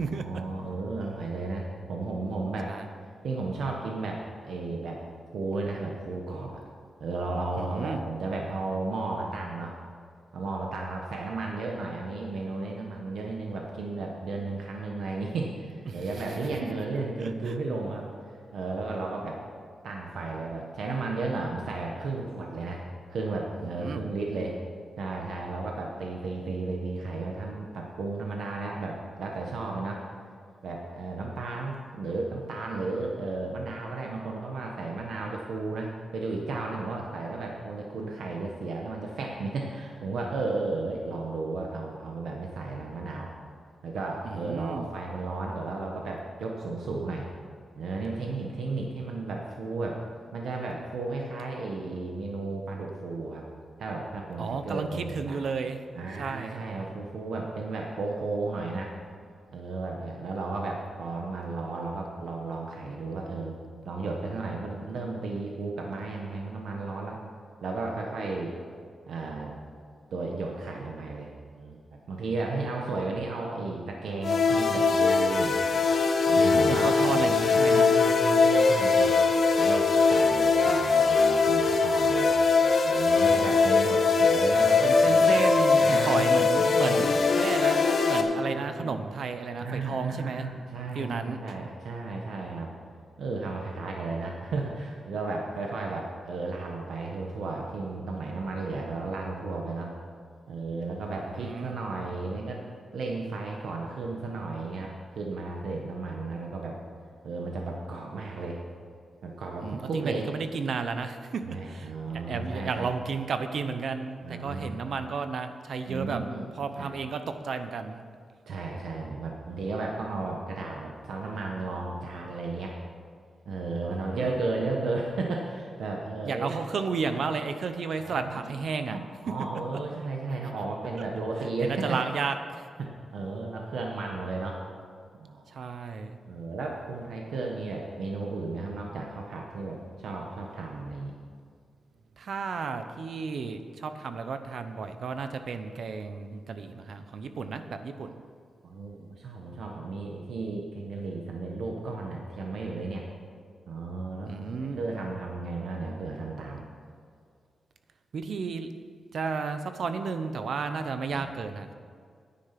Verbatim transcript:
อ๋อเอออะไรนะผมผมผมแบบจริงผมชอบกินแบบไอ้แบบภูเลยนะแบบภูกรอบอะเออเราเราอืเราแบบผมมจะแบบเอาหม้อมาตั้งเนาะเอาหม้อมาตั้งใส่น้ำมันเยอะหน่อยอันนี้เมนูนี้น้ำมันเยอะนิดนึงแบบกินแบบเดือนหนึ่งครั้งหนึ่งอะไรนี้เดี๋ยวจะแบบนี้อย่างเงินเนี่ยคือคือไม่ลงอ่ะเออแล้วก็เราก็แบบตั้งไฟเลยแบบใช้น้ำมันเยอะหน่อยผมใส่แบบครึ่งขวดเลยนะครึ่งแบบเอออืมครึ่งลิตรเลยใช่ใช่เราก็แบบตีตีตีเลยตีไข่ไปทำแบบปรุงธรรมดาแล้วแบบแล้วแต่ชอบเลยนะแบบเออน้ำตาลหรือน้ำตาลหรือเออมะนาวก็ได้บางคนเขาว่าใส่มะนาวจะฟูนะไปดูอีกเจ้าหนึงว่าใส่แล้วแบบโมเลกุลไข่จะเสียแล้วมันจะแฟบเนี่ยผมว่าเออเออเออลองดูว่าเอาเอาแบบไม่ใส่น้ำมะนาวแล้วก็อืเออรอมไฟมันร้อนก่อนแล้วเราก็แบบยกสูงสูงหน่อยเออนี่เทคนิคเทคนิคให้มันแบบฟูแบบมันจะแบบฟูคล้ายๆไอ้เมนูปลาดุกฟูครับถ้าแบบถ้าผมอ๋อสังเกกำตลังคิดถึงอยู่เลยอ่าใช่ใช่ฟูฟูแบบเป็นแบบโค้งๆหน่อยนะเออแบบเนี้ยแล้วเราก็แบบรอน้ำมันร้อนเราก็ลองลองไข่ดูว่าเออลองหยดไปเท่าไหร่มันเริ่มตีฟูกับไม้ยังไงน้ำมันร้อนแล้วแล้วก็ค่อยๆอ่าตัวหยดไข่ลงไปเลยอืมบางทีแบบให้เอาสวยกว่านี้เอาไอ้ตะแกรงที่แบบเออเหมือนเขาทอดอะไรอย่างงี้ใช่ไหมครับใช่ใช่แล้วใส่ใส่ใส่เออแล้วก็เป็นเป็นเส้นๆฝอยเหมือนเหมือนเนี่ยนะเหมือนอะไรนะขนมไทยอะไรนะฝอยทองใช่ไหมใช่ฟิลนั้นใช่ใช่ใช่ครับเออทำคล้ายๆกันเลยนะแล้วแบบค่อยๆแบบเออราดลงไปทั่วๆที่ตรงไหนน้ำมันเหลือเราราดทั่วไปเนาะเออแล้วก็แบบพลิกสักหน่อยนี่ก็เร่งไฟก่อนขึ้นสักหน่อยเงี้ยขึ้นมาเสด็จน้ำมันนะแล้วก็แบบเออมันจะแบบกรอบมากเลยแบบกรอบแบบอืมเอาจริงแบบนี้ก็ไม่ได้กินนานแล้วนะ แอบแอบอยากลองกินกลับไปกินเหมือนกัน แต่ก็เห็นน้ำมันก็นะใช้เยอะแบบพอทำเองก็ตกใจเหมือนกันใช่ใช่แบบบางทีก็แบบต้องเอาแบบกระดาษซับน้ำมันรองจานอะไรเงี้ยเออมันเอาเยอะเกินเยอะเกินแบบเออยากเอาเครื่องเหวี่ยงมากเลยไอ้เครื่องที่ไว้สลัดผักให้แห้งอ่ะอ๋อเออใช่ใช่ถ้าออกมาเป็นแบบโรตีแต่น่าจะล้างยากเออแล้วเครื่องมันหมดเลยเนาะใช่เออแล้วคุณไทเกอร์มีแบบเมนูอื่นไหมครับนอกจากข้าวผัดที่แบบชอบชอบทำอะไรอย่างงี้ถ้าที่ชอบทำแล้วก็ทานบ่อยก็น่าจะเป็นแกงกะหรี่นะครับของญี่ปุ่นนะแบบญี่ปุ่นอ๋อชอบชอบมีที่แกงกะหรี่สำเร็จรูปก้อนอ่ะที่ยังไม่อยู่เลยเนี่ยอ๋อแล้วอืมเกอร์ทำทำไงบ้างเนี่ยเกอร์ทำตามวิธีจะซับซ้อนนิดนึงแต่ว่าน่าจะไม่ยากเกินนะ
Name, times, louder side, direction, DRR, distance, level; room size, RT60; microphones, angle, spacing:
voice 1, 0.0-2.7 3.2-5.0 5.3-6.6 7.0-9.7 10.3-19.4 19.8-22.8 23.1-24.6 25.0-30.0 30.6-43.3 43.8-47.3 47.8-50.0 50.3-53.4 53.8-55.4 55.9-58.9 59.5-63.5 63.8-67.2 67.6-68.6 69.1-69.6 70.1-71.8 72.1-75.6 76.3-82.3 82.8-85.4 85.8-87.1 88.4-89.0 89.6-92.7 93.2-99.9 100.5-102.6 102.9-106.8 107.2-108.6 109.2-110.3 111.4-112.9 114.2-114.9 115.9-116.5 116.8-116.9 118.5-122.8 123.4-126.6 128.0-128.5 128.9-132.0 132.8-134.6 135.2-135.4 136.3-141.1 148.6-153.1 153.7-156.6 161.1-161.3, right 3 dB, 85° right, 0 dB, 1.2 m, -34 dB
voice 2, 7.6-8.0 15.9-16.4 17.2-17.6 23.7-24.0 44.2-44.9 54.4-55.8 56.2-56.6 76.3-77.9 84.8-90.5 90.9-91.4 101.3-101.8 109.6-116.2 116.6-118.0 123.9-124.4 126.2-129.0 131.0-131.1 131.6-132.7 135.5-136.2 142.2-148.2 154.2-154.8 158.1-158.7 159.1-161.7, right 5 dB, 70° right, 9 dB, 0.8 m, -33 dB
sound 1, 74.2-88.2, left 4 dB, 55° left, 1.1 m, -22 dB
10.0 x 9.7 x 5.9 m, 2.2 s
wide cardioid pair, 120°, 0 cm